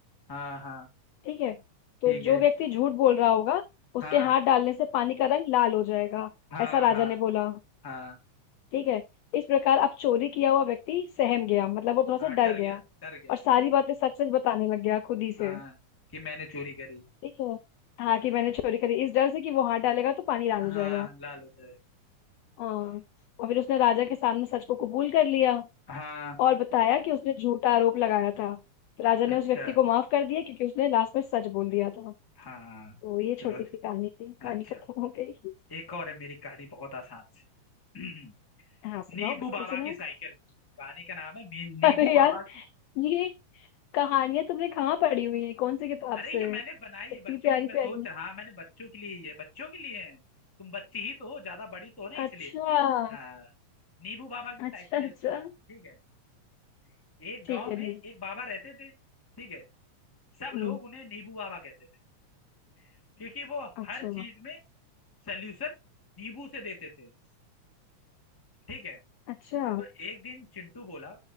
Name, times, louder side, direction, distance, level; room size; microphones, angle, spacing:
voice 1, 0.3-0.9 2.0-2.4 4.0-4.3 6.5-7.1 7.8-8.2 12.2-13.4 15.4-15.7 16.1-17.0 18.2-18.3 20.5-21.8 22.8-23.0 25.9-26.4 29.3-29.7 32.3-33.0 33.4-33.6 34.4-34.8 35.7-37.4 37.9-38.3 38.9-40.3 40.8-42.4 46.1-50.2 50.6-52.5 53.1-53.5 54.0-55.9 57.2-58.9 59.4-59.6 60.4-61.7 62.8-64.6 65.2-65.8 66.2-67.1 68.7-69.0 69.8-71.2, left 4 dB, 10° left, 1.1 m, -40 dB
voice 2, 1.3-1.6 2.0-3.6 3.9-6.3 6.6-7.6 8.7-9.0 9.3-12.8 13.3-15.6 17.2-17.6 18.0-21.1 22.6-23.0 23.4-25.6 26.4-28.6 29.0-32.1 33.0-34.6 35.0-35.5 38.8-39.4 39.7-39.9 41.8-42.3 43.0-43.7 43.9-46.6 47.3-48.1 52.2-53.2 54.6-55.5 57.5-58.0 60.5-60.8 64.0-64.2 69.4-69.8, left 11 dB, 85° left, 1.4 m, -26 dB
11.5 x 4.4 x 2.7 m
omnidirectional pair, 3.5 m